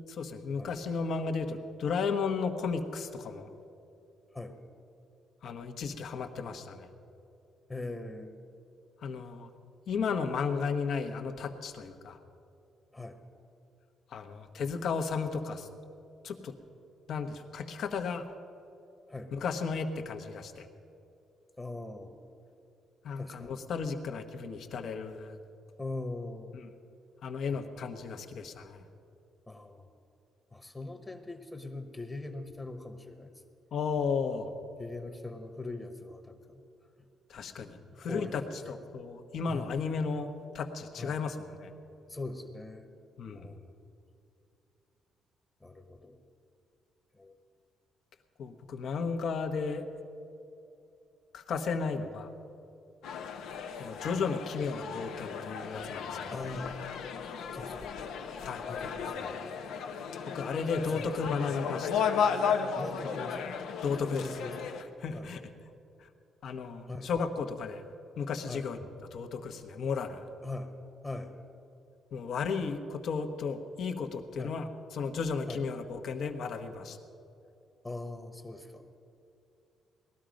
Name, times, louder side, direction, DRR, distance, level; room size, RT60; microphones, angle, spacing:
voice 1, 0.0-3.5 5.4-6.9 9.0-9.5 9.9-12.2 14.1-15.7 16.2-16.5 17.1-18.2 19.3-20.7 23.0-25.4 26.5-26.7 27.2-28.8 33.7-34.5 37.3-38.4 38.7-40.3 40.5-41.7 43.2-43.5 48.4-49.9 51.3-52.3 53.8-56.4 58.4-58.7 60.3-62.0 63.8-64.2 65.0-65.4 66.0-66.1 66.4-67.8 68.2-68.8 69.1-70.3 72.1-77.0, left 5 dB, 70° left, 5 dB, 1.2 m, -34 dB
voice 2, 7.7-8.3 12.9-13.2 19.1-19.3 21.6-22.2 23.2-23.6 25.8-26.6 27.5-27.8 29.5-29.9 30.5-33.3 34.8-36.6 37.6-38.8 39.5-39.8 41.0-41.2 42.1-42.9 43.3-43.8 45.6-46.2 47.1-47.4 56.3-56.7 57.5-57.9 58.7-59.6 60.9-61.6 62.8-63.6 64.0-64.8 65.1-65.3 66.9-67.1 68.5-68.9 70.4-70.7 71.0-71.3 74.4-74.5 75.5-75.6 77.8-78.9, left 2 dB, 15° left, 5 dB, 1.1 m, -42 dB
sound 1, 53.0-64.8, left 6 dB, 90° left, 1.0 m, -35 dB
18.5 x 12.5 x 5.2 m, 2.7 s
cardioid pair, 90°, 0 cm